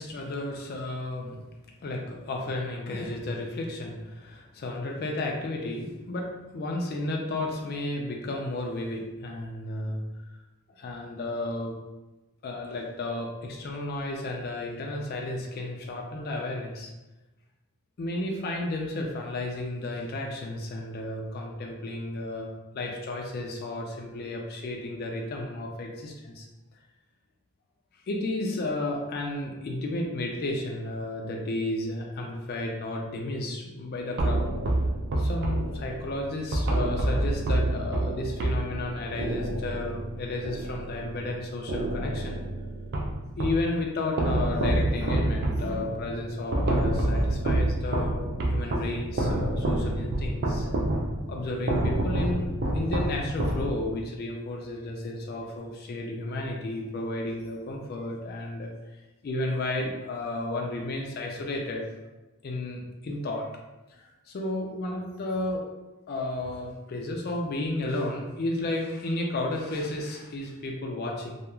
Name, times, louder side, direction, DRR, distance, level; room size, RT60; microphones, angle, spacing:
voice 1, 0.0-1.4 1.8-10.0 10.7-11.7 12.4-16.9 18.0-26.5 28.1-34.5 35.2-42.4 43.3-50.7 51.3-58.7 59.2-61.9 62.4-63.5 63.9-65.7 66.1-71.4, left 2 dB, 45° left, 0 dB, 0.3 m, -33 dB
sound 1, 34.2-41.3 41.7-43.7 44.2-54.1, right 1 dB, 50° right, 0.4 m, -28 dB
2.4 x 2.2 x 2.9 m, 1.1 s
head